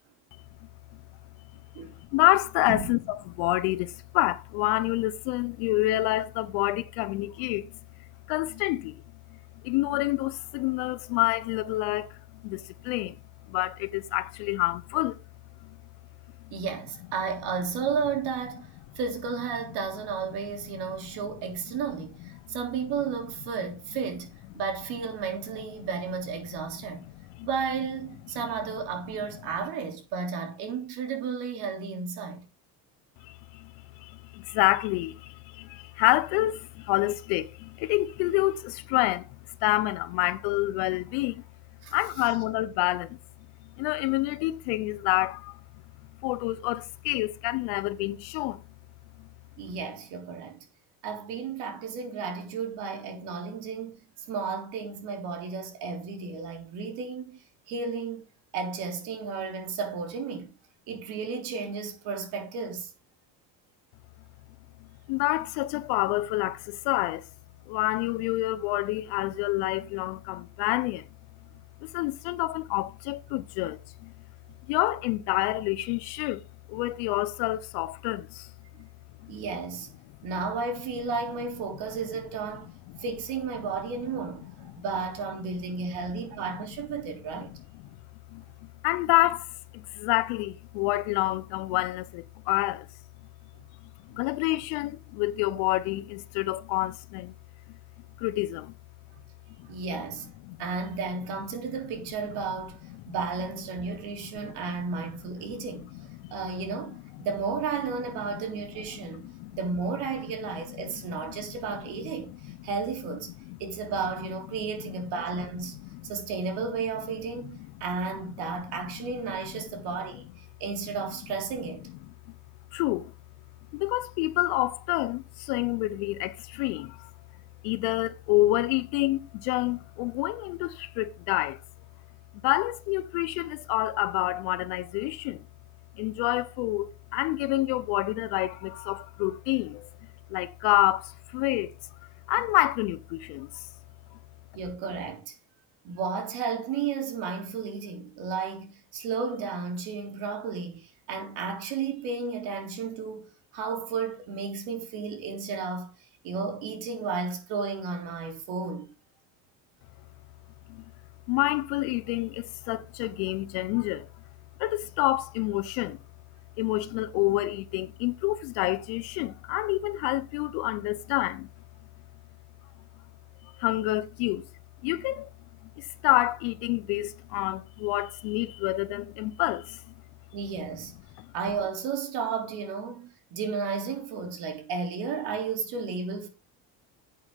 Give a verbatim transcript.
That's the essence of body respect. When you listen, you realize the body communicates constantly. Ignoring those signals might look like discipline, but it is actually harmful. Yes, I also learned that physical health doesn't always, you know, show externally. Some people look fit, fit but feel mentally very much exhausted, while some other appears average but are incredibly healthy inside. Exactly. Health is holistic. It includes strength, stamina, mental well being, and hormonal balance. You know, immunity things that photos or scales can never be shown. Yes, you're correct. I've been practicing gratitude by acknowledging small things my body does every day, like breathing, healing, adjusting, or even supporting me. It really changes perspectives. That's such a powerful exercise. When you view your body as your lifelong companion, this instead of an object to judge, your entire relationship with yourself softens. Yes, now I feel like my focus isn't on fixing my body anymore, but on building a healthy partnership with it, right? And that's exactly what long term wellness requires collaboration with your body instead of constant criticism. Yes, and then comes into the picture about balanced nutrition and mindful eating. Uh, you know, the more I learn about the nutrition, the more I realize it's not just about eating healthy foods. It's about, you know, creating a balanced, sustainable way of eating, and that actually nourishes the body instead of stressing it. True, because people often swing between extremes, either overeating junk or going into strict diets. Balanced nutrition is all about modernization. Enjoy food and giving your body the right mix of proteins like carbs, fats, and micronutrients. You're correct. What's helped me is mindful eating, like slowing down, chewing properly, and actually paying attention to how food makes me feel instead of, you know, eating while scrolling on my phone. Mindful eating is such a game changer. It stops emotion. Emotional overeating improves digestion and even help you to understand hunger cues. You can start eating based on what's need rather than impulse. Yes, I also stopped, you know, demonizing foods. Like earlier, I used to label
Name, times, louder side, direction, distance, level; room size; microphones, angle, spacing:
voice 1, 2.1-7.7 8.3-9.0 9.3-9.4 9.6-13.2 13.5-15.2 15.6-15.8 16.4-16.6 22.5-22.6 26.8-26.9 27.3-27.5 33.2-41.4 41.9-43.2 43.8-45.6 46.2-48.6 49.2-49.3 64.8-67.2 67.7-71.1 71.8-74.1 74.7-76.4 76.7-78.5 78.8-78.9 79.2-79.3 84.7-84.8 88.3-88.4 88.8-89.5 89.7-92.9 94.0-97.3 98.2-98.7 99.6-99.7 100.4-100.7 103.0-103.1 106.2-106.3 109.1-109.5 110.7-111.5 112.5-112.6 113.5-113.6 115.8-116.1 118.5-118.6 118.9-119.1 119.5-119.6 122.7-123.1 123.7-127.1 127.6-131.6 132.3-135.4 135.9-139.9 140.3-141.7 142.3-143.7 160.7-160.8 161.3-164.1 164.6-166.0 166.6-171.5 173.4-174.4 174.8-175.3 175.6-179.8 181.2-181.3, left 18 dB, 80° left, 1.0 m, -28 dB
voice 2, 16.5-27.0 27.4-32.4 41.8-42.3 49.6-50.6 51.0-54.0 54.3-58.3 58.5-60.5 60.9-62.9 79.3-79.9 80.2-82.7 83.0-87.6 99.7-100.3 100.6-109.2 109.5-113.3 113.6-115.8 116.0-121.8 144.6-145.3 145.8-155.9 156.2-158.9 180.3-180.9 181.3-186.3, right 5 dB, 70° right, 3.5 m, -33 dB
11.0 x 8.4 x 3.7 m
cardioid pair, 130°, 40 cm